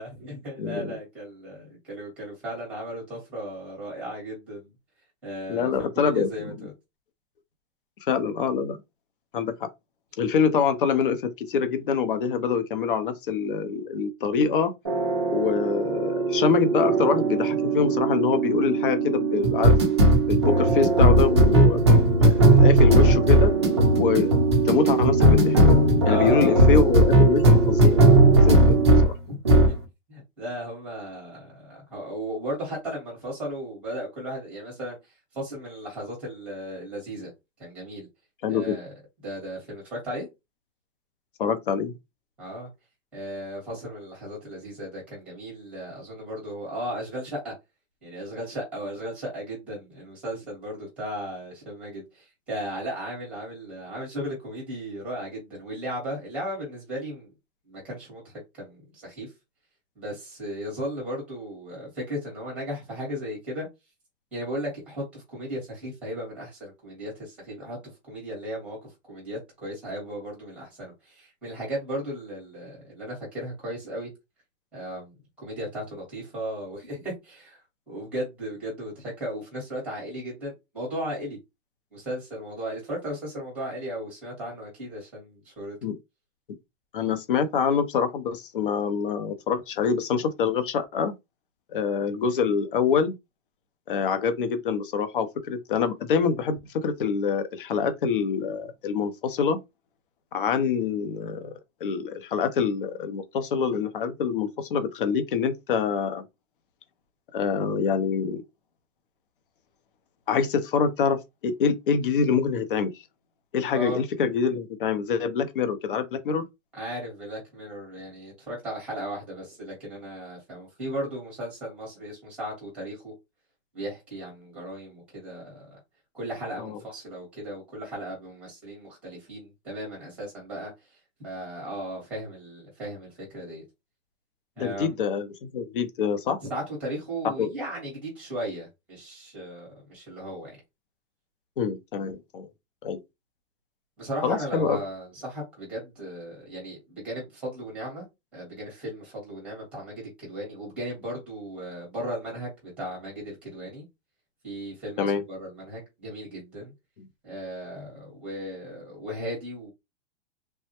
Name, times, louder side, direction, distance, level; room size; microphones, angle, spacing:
voice 1, 0.0-4.7 5.2-6.7 26.1-26.6 29.2-29.4 29.7-29.8 30.1-35.0 35.3-37.3 37.6-38.1 38.5-38.9 39.2-40.3 42.4-42.7 43.1-47.5 48.0-57.3 57.7-59.3 60.0-63.7 64.3-67.8 68.1-74.1 74.7-77.6 77.9-81.4 81.9-85.8 113.7-114.0 116.7-123.1 123.7-125.8 126.1-130.7 131.2-133.6 134.6-135.0 136.4-140.6 144.0-148.1 148.3-153.8 154.4-156.7 157.2-159.7, equal, 5° right, 0.8 m, -36 dB
voice 2, 0.6-1.0 5.5-6.7 8.0-8.8 9.3-9.7 10.2-14.7 15.3-19.8 20.3-21.9 22.2-23.6 24.0-24.3 24.6-25.6 26.1-28.0 28.4-29.1 38.4-38.8 41.4-41.9 85.8-86.0 86.9-91.1 91.7-93.1 93.9-99.6 100.3-101.5 101.8-106.2 107.3-108.4 110.3-113.0 113.5-116.4 126.6-126.8 134.6-136.4 137.4-137.5 141.6-142.5 142.8-143.0 144.2-144.8 155.0-155.2, left 6 dB, 50° left, 0.5 m, -25 dB
sound 1, 14.8-29.1 29.4-29.8, right 1 dB, 25° right, 0.4 m, -18 dB
3.3 x 2.1 x 2.8 m
hypercardioid pair, 180°, 35 cm